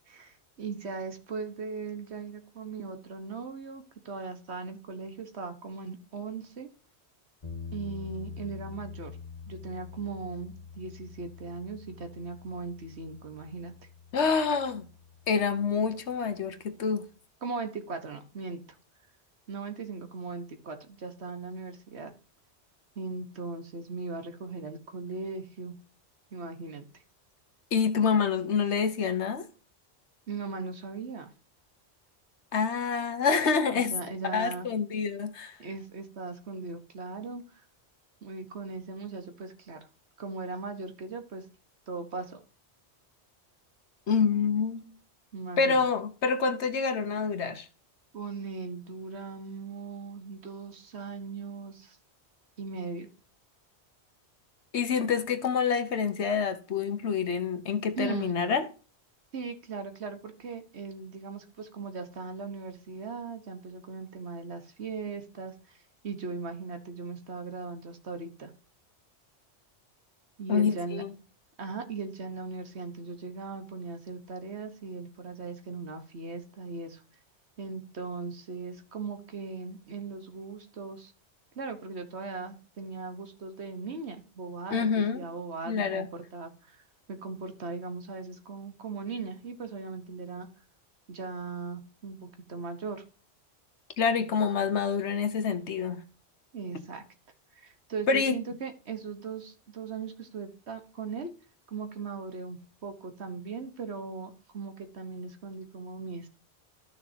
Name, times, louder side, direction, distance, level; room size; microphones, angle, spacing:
voice 1, 0.1-6.7 7.7-9.1 9.5-13.7 17.4-18.8 19.5-22.1 23.0-25.7 26.3-27.0 30.3-31.3 33.7-34.7 35.6-37.6 38.2-39.8 40.2-41.4 41.9-42.4 45.3-45.8 48.1-52.0 52.6-53.1 58.0-58.4 59.3-65.8 66.0-68.5 70.4-71.0 71.6-77.0 77.6-81.1 81.5-90.5 91.1-93.0 96.5-97.0 97.5-101.3 101.7-106.3, right 4 dB, 70° right, 1.5 m, -38 dB
sound 1, 7.4-16.4, left 6 dB, 40° left, 1.4 m, -45 dB
voice 2, 14.1-14.9 15.3-17.0 27.7-29.5 32.5-34.0 34.3-35.6 44.1-44.9 45.6-47.7 54.7-58.7 70.5-71.1 84.7-85.2 85.7-86.1 94.0-96.0 98.1-98.4, left 5 dB, 80° left, 1.3 m, -27 dB
13.5 x 6.4 x 2.8 m
omnidirectional pair, 1.1 m